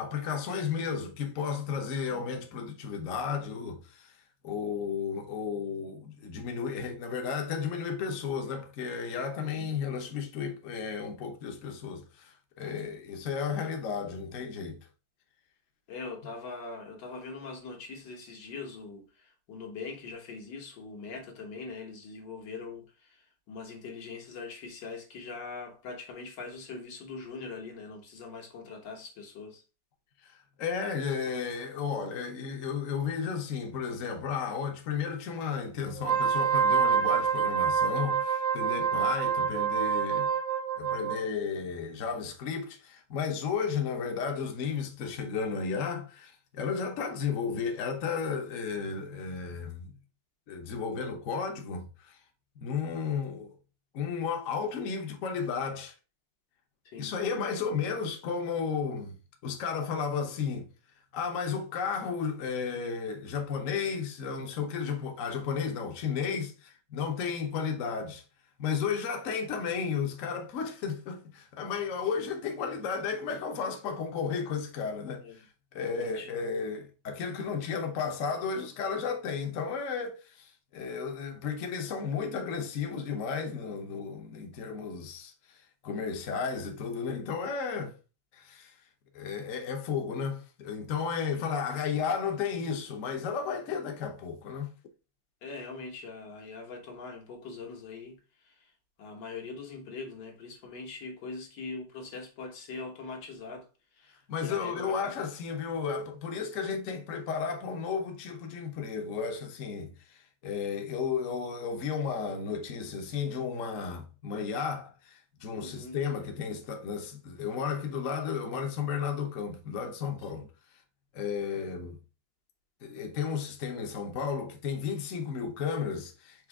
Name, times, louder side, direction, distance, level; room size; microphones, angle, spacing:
voice 1, 0.0-4.1 4.4-14.8 30.2-40.3 40.8-50.0 50.5-52.2 52.6-53.5 53.9-55.9 57.0-59.2 59.4-60.6 61.1-68.2 68.6-75.4 75.7-88.0 88.3-88.7 89.1-94.7 104.3-120.4 121.1-122.0 122.8-126.5, left 6 dB, 55° left, 1.0 m, -33 dB
voice 2, 15.9-29.6 38.9-39.1 56.9-57.1 75.2-75.4 75.8-76.3 91.3-91.4 95.4-98.7 99.0-103.7 104.0-105.1 115.6-116.0 120.3-120.5, left 4 dB, 80° left, 1.8 m, -42 dB
Wind instrument woodwind instrument, 36.0-41.2, right 6 dB, 90° right, 1.8 m, -27 dB
5.0 x 2.7 x 3.4 m
omnidirectional pair, 1.9 m